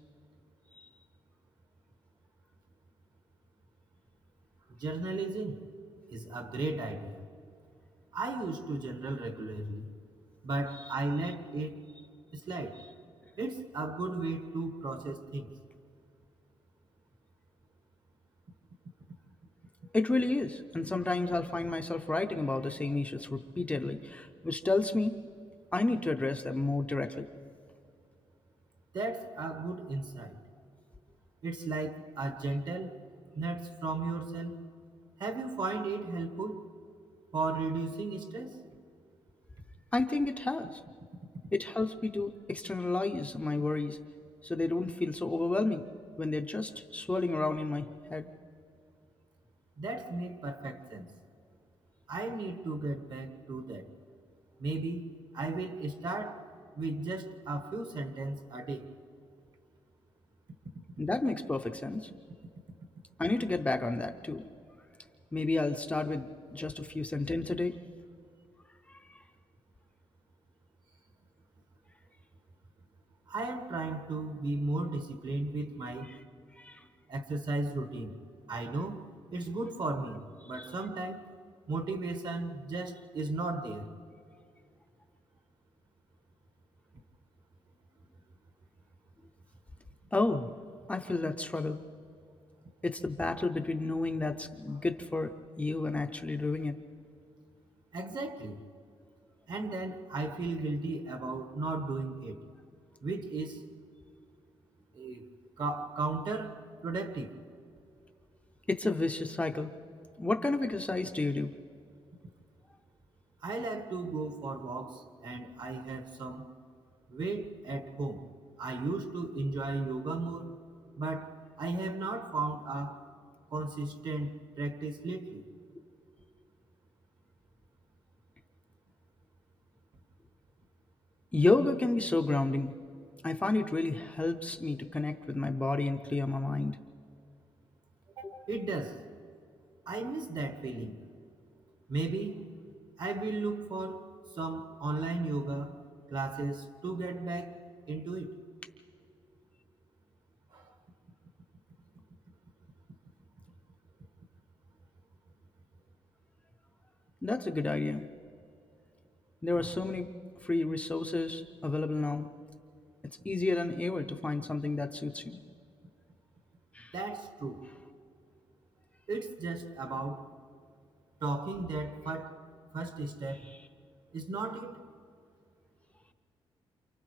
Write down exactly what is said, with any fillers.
Journalism is a great idea. I used to journal regularly, but I let it slide. It's a good way to process things. It really is, and sometimes I'll find myself writing about the same issues repeatedly, which tells me I need to address them more directly. That's a good insight. It's like a gentle nudge from yourself. Have you find it helpful for reducing stress? I think it has. It helps me to externalize my worries so they don't feel so overwhelming when they're just swirling around in my head. That makes perfect sense. I need to get back to that. Maybe I will start with just a few sentences a day. That makes perfect sense. I need to get back on that too. Maybe I'll start with just a few sentences a day. I am trying to be more disciplined with my exercise routine. I know it's good for me, but sometimes motivation just is not there. Oh, I feel that struggle. It's the battle between knowing that's good for you and actually doing it. Exactly. And then I feel guilty about not doing it, which is eh, cou- counterproductive. It's a vicious cycle. What kind of exercise do you do? I like to go for walks and I have some weight at home. I used to enjoy yoga more, but I have not found a consistent practice lately. Yoga can be so grounding. I find it really helps me to connect with my body and clear my mind. It does. I miss that feeling. Maybe I will look for some online yoga classes to get back into it. That's a good idea. There are so many free resources available now. It's easier than ever to find something that suits you. That's true. It's just about talking that fir- first step, is not it?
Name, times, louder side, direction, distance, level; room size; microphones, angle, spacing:
voice 1, 4.8-5.6 6.1-7.2 8.1-9.9 10.4-11.8 12.3-12.8 13.4-15.5 28.9-30.4 31.4-33.0 33.3-34.6 35.2-36.6 37.3-38.6 49.8-51.1 52.1-53.9 54.6-55.0 55.3-56.5 56.8-58.9 73.3-76.1 77.1-78.2 78.5-79.1 79.3-81.3 81.7-83.9 97.9-98.6 99.5-102.4 103.0-103.6 104.9-105.3 105.6-107.4 113.4-116.4 117.1-118.2 118.6-120.5 121.0-123.0 123.5-125.4 138.2-139.1 139.9-141.0 141.9-142.5 143.0-145.8 146.1-147.6 147.9-148.4 150.5-150.7 166.9-167.6 169.1-170.3 171.2-172.4 172.7-173.5 174.1-174.8, right 3 dB, 50° right, 1.4 m, -35 dB
voice 2, 19.9-25.1 25.7-27.3 39.9-40.8 41.5-44.0 44.4-45.9 46.2-48.3 61.0-62.1 63.2-64.4 65.3-67.8 68.9-69.2 76.5-76.8 80.6-80.7 90.1-90.5 90.9-91.8 92.8-96.8 108.7-109.7 110.2-111.5 131.3-132.7 133.2-136.8 138.3-138.4 157.2-158.0 159.4-160.1 160.4-162.3 163.2-165.4 166.7-166.9, left 2 dB, 15° left, 0.6 m, -31 dB
29.5 x 28.0 x 3.2 m
wide cardioid pair, 150°, 10 cm